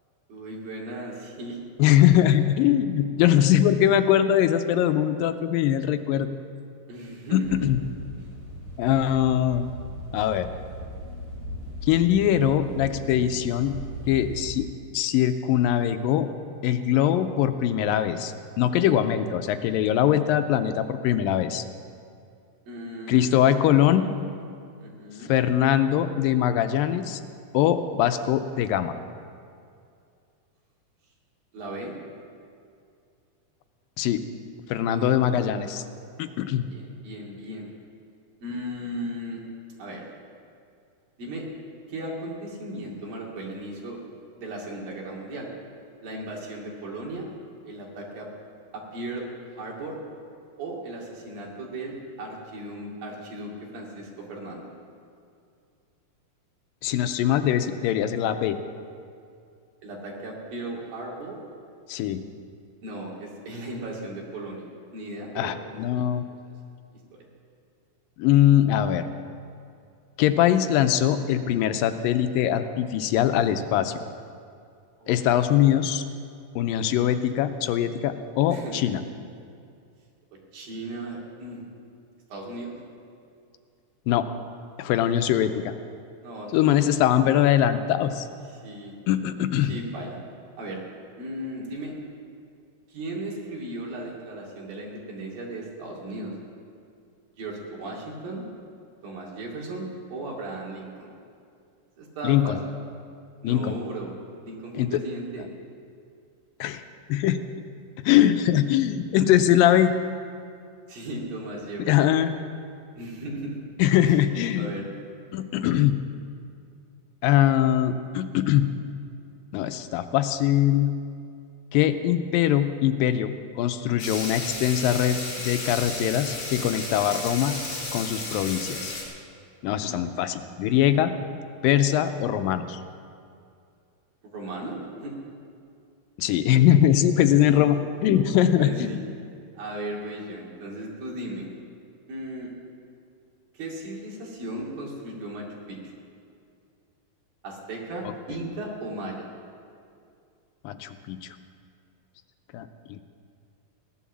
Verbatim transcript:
Uy, buena, sí. Yo no sé por qué me acuerdo de esas, pero de un momento a otro me viene el recuerdo. Ah, a ver, ¿quién lideró la expedición que ci- circunnavegó el globo por primera vez? No que llegó a América, o sea, que le dio la vuelta al planeta por primera vez. ¿Cristóbal Mm, Colón, ujú. Fernando de Magallanes o Vasco de Gama? ¿La B? Sí, Fernando de Uy, Magallanes. bien, bien, bien. Mm, a ver, dime, ¿qué acontecimiento marcó el inicio de la Segunda Guerra Mundial? ¿La invasión de Polonia, el ataque a, a Pearl Harbor o el asesinato del archidum- archiduque Francisco Fernando? Si no estoy mal, debe ser- debería ser la B. ¿El ataque a Pearl Harbor? Sí. No, es la invasión de Polonia. Ni idea, Ah, pero pues bien, no. vamos a decir historia. Mm, a ver. ¿Qué país lanzó el primer satélite artificial al espacio? Ok. ¿Estados Unidos, Unión Soviética, Soviética o China? O China. mm, ¿Estados Unidos? No, fue la Unión Soviética. No, Sus manes entonces. estaban pero adelantados. Sí. Sí, paila. A ver, mm, dime, ¿quién escribió la Declaración de la Independencia de Estados Unidos? ¿George Washington, Thomas Jefferson o Abraham Lincoln? Eso está Lincoln, fácil. Lincoln. No, bro. Lincoln fue un Ento- presidente. Entonces es la B. Sí, Thomas Jefferson. Ah. A ver. Ah, no, eso está fácil. ¿Qué impero, imperio construyó una extensa red de carreteras que conectaba Roma con sus provincias? No, eso está muy fácil. ¿Griega, persa o romanos? ¿Romano? Sí, sí, pues es en Roma. Pues sí. A ver, voy yo. Entonces tú dime. mm, ¿Qué civilización construyó Machu Picchu? ¿Azteca, Ok, Inca o Maya? Machu Picchu. Acá,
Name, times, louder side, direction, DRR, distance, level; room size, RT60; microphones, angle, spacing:
voice 1, 0.3-1.6 6.9-7.6 22.7-23.8 24.8-25.3 31.5-31.9 34.9-35.7 36.7-37.7 38.4-39.4 39.8-40.1 41.2-41.5 41.9-44.0 44.4-45.5 46.0-47.3 47.6-48.3 48.7-49.3 49.6-50.0 50.6-54.7 59.8-61.4 62.8-64.7 64.9-65.5 66.0-66.1 67.1-67.2 75.0-75.6 76.8-77.1 78.5-79.0 80.5-81.6 82.3-82.7 85.0-85.6 86.2-86.6 86.9-87.0 88.5-88.9 89.6-90.2 90.6-90.8 91.2-91.9 92.9-96.3 97.4-98.4 99.0-101.1 102.0-102.6 103.4-104.1 104.4-105.5 110.9-112.3 113.0-113.6 114.0-114.2 114.6-114.9 129.8-130.0 134.2-135.1 137.2-137.7 138.6-139.0 139.6-141.5 142.1-142.5 143.5-145.8 147.4-149.3, right 1 dB, 80° right, -2 dB, 4.2 m, -36 dB
voice 2, 1.8-6.3 7.3-7.8 8.8-9.7 10.1-10.5 11.8-13.8 14.1-14.7 14.9-16.3 16.6-21.6 23.1-24.1 25.3-27.2 27.5-28.9 34.0-34.2 34.7-35.8 36.2-36.7 56.8-58.6 61.9-62.2 65.4-66.2 68.2-69.1 70.2-74.0 75.1-76.0 76.6-79.0 84.1-84.3 84.8-85.7 86.5-88.3 89.1-89.7 102.2-102.6 103.4-103.8 104.8-104.9 106.6-106.8 107.1-107.4 108.0-109.9 111.8-112.3 113.8-114.7 115.3-116.0 117.2-118.7 119.5-120.9 121.7-127.5 127.9-129.0 129.6-131.1 131.6-132.8 136.2-139.0 150.6-151.4 152.5-153.0, left 11 dB, 85° left, 10 dB, 2.4 m, -22 dB
sound 1, 7.4-14.5, equal, 65° right, 5.7 m, -38 dB
sound 2, 124.0-129.0, left 2 dB, 40° left, 3.6 m, -33 dB
16.5 x 11.0 x 7.3 m, 2.4 s
omnidirectional pair, 4.0 m